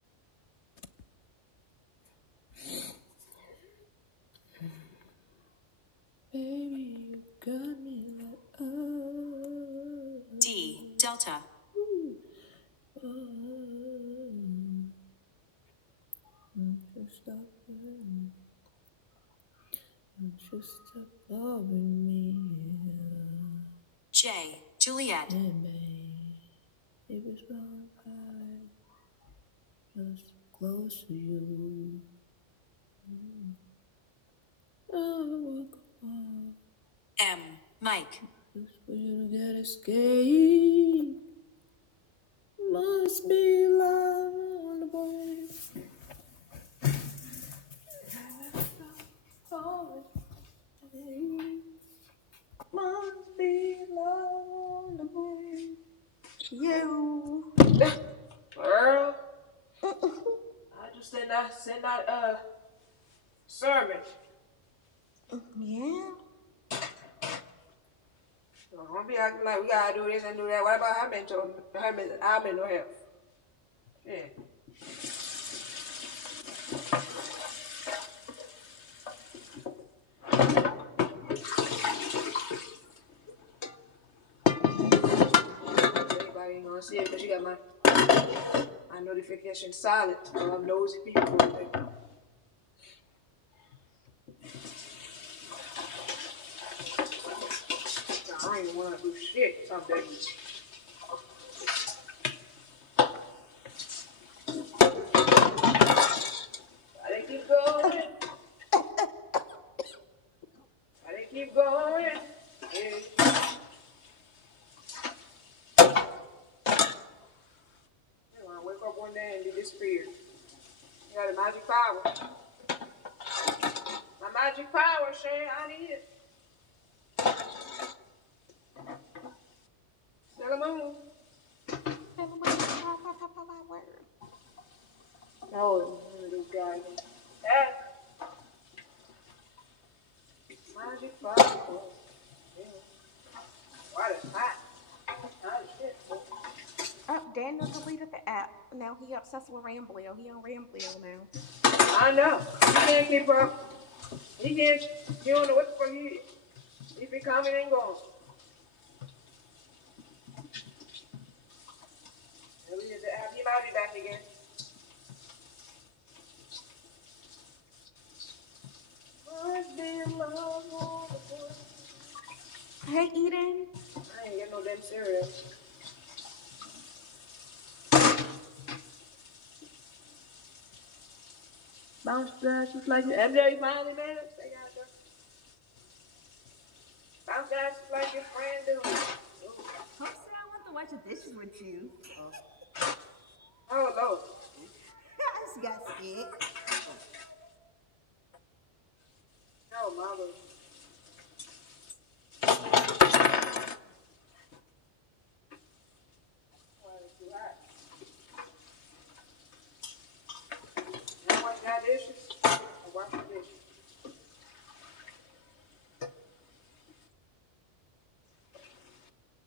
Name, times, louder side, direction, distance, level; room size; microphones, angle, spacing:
voice 1, 2.6-3.0 3.5-3.6 4.5-4.8 6.3-11.4 11.7-12.2 13.0-14.9 16.5-18.3 20.2-23.7 24.1-26.4 27.1-28.7 30.0-30.2 30.6-32.0 33.1-33.5 34.9-35.7 36.0-36.5 37.2-38.2 38.5-41.2 42.6-45.9 46.5-47.6 47.9-48.9 49.5-50.0 50.9-51.8 52.7-55.8 56.2-56.5 57.6-58.0 58.5-59.2 60.8-62.4 63.5-64.1 66.7-67.4 68.7-72.9 74.1-74.3 74.8-79.8 80.2-82.8 83.3-83.4 83.6-83.8 84.4-87.6 87.8-91.9 92.8-92.9 94.4-103.1 103.6-106.7 106.9-108.0 111.0-112.3 112.6-113.6 114.8-115.3 115.8-116.1 116.7-117.0 118.3-120.1 120.5-120.7 121.1-122.8 123.0-126.0 127.2-127.9 128.8-129.3 130.4-131.0 131.7-132.0 132.4-132.9 134.2-134.3 135.4-137.1 137.4-137.8 138.2-138.4 140.7-141.9 142.6-142.8 143.3-147.1 147.6-147.8 150.8-150.9 151.3-156.2 156.8-158.0 159.0-159.1 160.5-160.6 160.9-161.0 162.3-164.2 164.6-164.7 165.2-165.7 166.5-166.7 167.3-167.4 168.1-168.8 169.3-172.9 174.0-179.0 179.6-179.7 180.0-180.4 180.7-181.4 181.7-184.9 187.3-190.1 192.7-193.0 193.7-194.2 195.9-196.0 196.4-197.3 199.7-200.3 201.4-201.6 202.4-203.8 206.8-207.5 207.9-208.0 208.3-208.5 209.8-210.0 210.3-213.5 214.0-214.1 214.4-215.2 216.0-216.1 218.6-218.7, left 6 dB, 65° left, 1.2 m, -30 dB
voice 2, 56.5-57.5 59.8-60.4 65.3-66.2 107.8-107.9 108.7-109.4 109.8-110.0 132.2-133.9 147.1-151.3 172.8-173.7, left 5 dB, 85° left, 1.8 m, -33 dB
voice 3, 190.0-192.7 193.4-193.5 194.3-197.5, equal, 15° right, 1.9 m, -42 dB
28.0 x 18.0 x 9.1 m
omnidirectional pair, 1.3 m